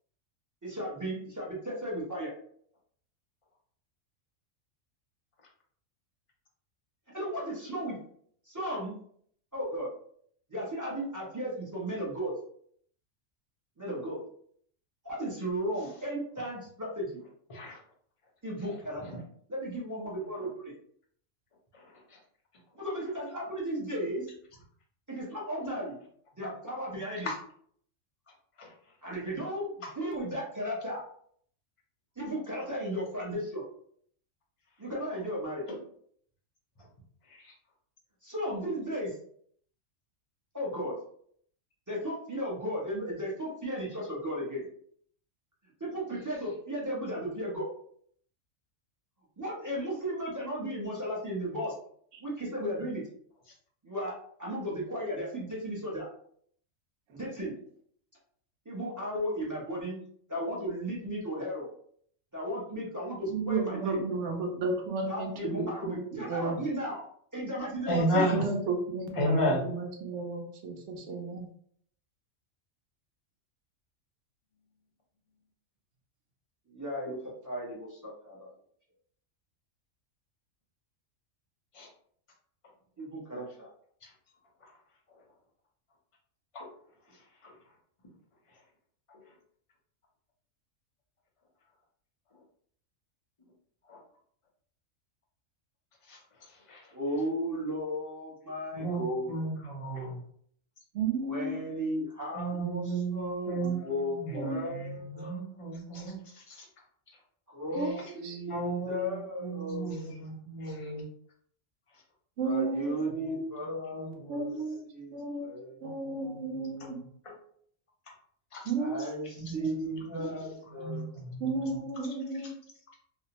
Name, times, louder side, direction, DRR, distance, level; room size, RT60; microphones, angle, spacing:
voice 1, 0.6-2.3 7.1-8.0 8.4-8.9 9.5-9.9 10.5-12.3 13.8-14.2 15.0-17.2 18.4-19.2 19.5-20.7 22.7-24.3 25.1-26.0 26.3-27.3 29.0-31.0 32.2-33.6 34.8-35.6 38.2-39.1 40.5-40.9 41.9-44.6 45.8-47.7 49.4-51.7 52.2-53.0 53.8-56.1 57.1-57.6 58.7-60.0 60.3-61.7 62.3-64.0 65.1-67.0 67.3-68.4 76.7-77.2 77.4-78.0 78.2-78.5 83.0-83.7 96.9-99.4 101.2-105.6 107.5-110.1 112.4-115.8 118.8-121.1, equal, 25° right, -6 dB, 0.4 m, -35 dB
voice 2, 21.7-22.2 27.2-27.3 28.6-28.7 29.8-29.9 35.7-35.8 37.3-37.5 67.9-68.5 69.2-69.6 81.7-81.9 84.0-84.1 86.5-86.7 87.4-87.5 93.9-94.0 96.1-96.9 98.7-100.2 102.3-106.7 108.0-108.1 108.5-111.1 113.6-114.4 115.8-115.9 116.2-117.3 118.5-118.6 119.3-121.5, right 1 dB, 40° left, -1 dB, 0.4 m, -34 dB
voice 3, 63.3-66.6 68.1-71.5 100.9-101.7 102.6-102.9 103.6-103.7 104.3-104.7 107.7-109.1 112.4-113.4 114.1-114.8 115.1-115.5 115.8-117.0 118.6-119.1 119.5-119.9 120.2-120.5 120.8-121.1 121.4-122.6, right 3 dB, 65° right, 2 dB, 0.9 m, -34 dB
2.5 x 2.0 x 2.8 m, 0.62 s
omnidirectional pair, 1.4 m